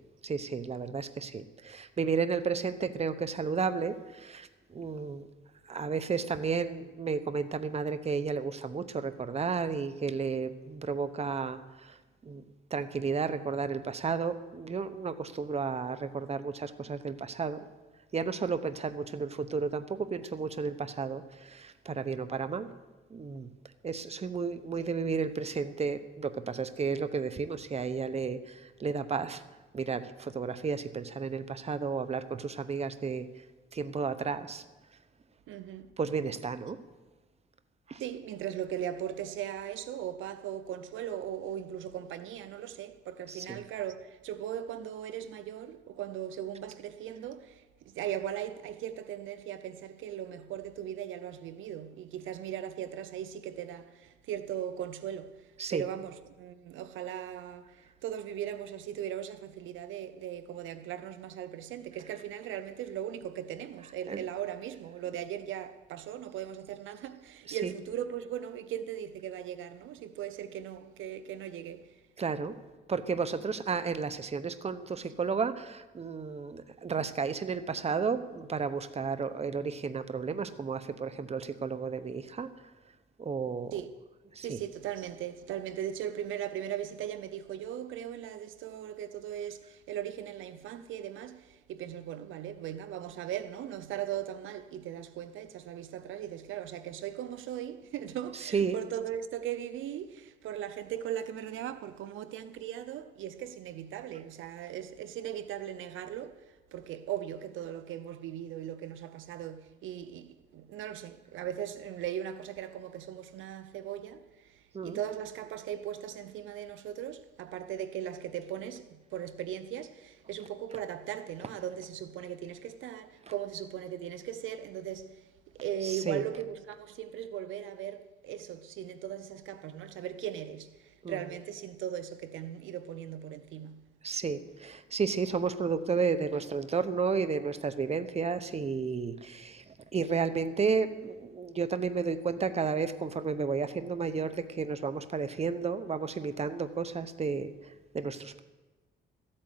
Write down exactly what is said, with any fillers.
sí, sí, la verdad es que sí. Vivir en el presente creo que es saludable. A veces también me comenta mi madre que a ella le gusta mucho recordar y que le provoca tranquilidad recordar el pasado. Yo no acostumbro a recordar muchas cosas del pasado. Ya no solo pensar mucho en el futuro, tampoco pienso mucho en el pasado, para bien o para mal. Es, soy muy, muy de vivir el presente. Lo que pasa es que es lo que decimos, si a ella le, le da paz mirar fotografías y pensar en el pasado o hablar con sus amigas de tiempo atrás, uh-huh. pues bien está, ¿no? Sí, mientras lo que le aporte sea eso, o paz, o consuelo, o, o incluso compañía, no lo sé, porque al final, sí. claro, supongo que cuando eres mayor, o cuando según vas creciendo, igual hay, hay cierta tendencia a pensar que lo mejor de tu vida ya lo has vivido, y quizás mirar hacia atrás ahí sí que te da cierto consuelo, sí. pero vamos, ojalá todos viviéramos así, tuviéramos esa facilidad de, de, como de anclarnos más al presente, que es que al final realmente es lo único que tenemos, el, el ahora mismo. Lo de ayer ya pasó, no podemos hacer nada, y sí. el futuro, pues bueno, ¿y quién te dice que va a llegar, no? Si puede ser que no, que, que no llegue. Claro, porque vosotros ah, en las sesiones con tu psicóloga mmm, rascáis en el pasado para buscar el origen a problemas, como hace, por ejemplo, el psicólogo de mi hija, o... Sí. Sí, sí, sí, totalmente, totalmente. De hecho, el primer, la primera visita ya me dijo, yo creo en la de esto, que todo es el origen en la infancia y demás, y piensas, bueno, vale, venga, vamos a ver, ¿no? No estará todo tan mal, y te das cuenta, echas la vista atrás y dices, claro, o sea, que soy como soy, ¿no? Sí. Por todo esto que viví, por la gente con la que me rodeaba, por cómo te han criado, y es que es inevitable, o sea, es, es inevitable negarlo, porque obvio que todo lo que hemos vivido y lo que nos ha pasado, y... y no lo sé, a veces leí una cosa que era como que somos una cebolla mm. y todas las capas que hay puestas encima de nosotros, aparte de que las que te pones por experiencias, es un poco por adaptarte, ¿no? A dónde se supone que tienes que estar, cómo se supone que tienes que ser, entonces eh, sí. igual lo que buscamos siempre es volver a ver eso, sin todas esas capas, ¿no? El saber quién eres realmente mm. sin todo eso que te han ido poniendo por encima. Sí, sí, sí, somos producto de, de nuestro entorno y de nuestras vivencias y... Y realmente yo también me doy cuenta cada vez conforme me voy haciendo mayor de que nos vamos pareciendo, vamos imitando cosas de, de nuestros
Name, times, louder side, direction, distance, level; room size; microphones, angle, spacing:
voice 1, 0.2-5.3 5.7-12.0 12.2-12.4 12.7-17.6 18.1-22.7 23.1-23.5 23.8-29.4 29.7-33.3 33.7-34.6 36.0-36.8 37.9-38.0 43.3-43.6 55.6-55.9 62.0-62.2 63.8-64.3 67.5-67.7 72.2-72.6 72.9-82.5 83.2-83.9 84.3-84.6 98.3-98.8 104.1-104.2 114.7-115.0 120.7-120.8 123.3-123.4 125.8-126.2 131.0-131.4 134.0-148.4, right 5 dB, 30° right, 0.9 m, -32 dB
voice 2, 35.5-35.9 38.0-71.9 83.7-83.9 84.4-125.3 125.5-133.9, right 10 dB, 80° right, 0.7 m, -38 dB
14.0 x 8.7 x 8.0 m
cardioid pair, 90°, 20 cm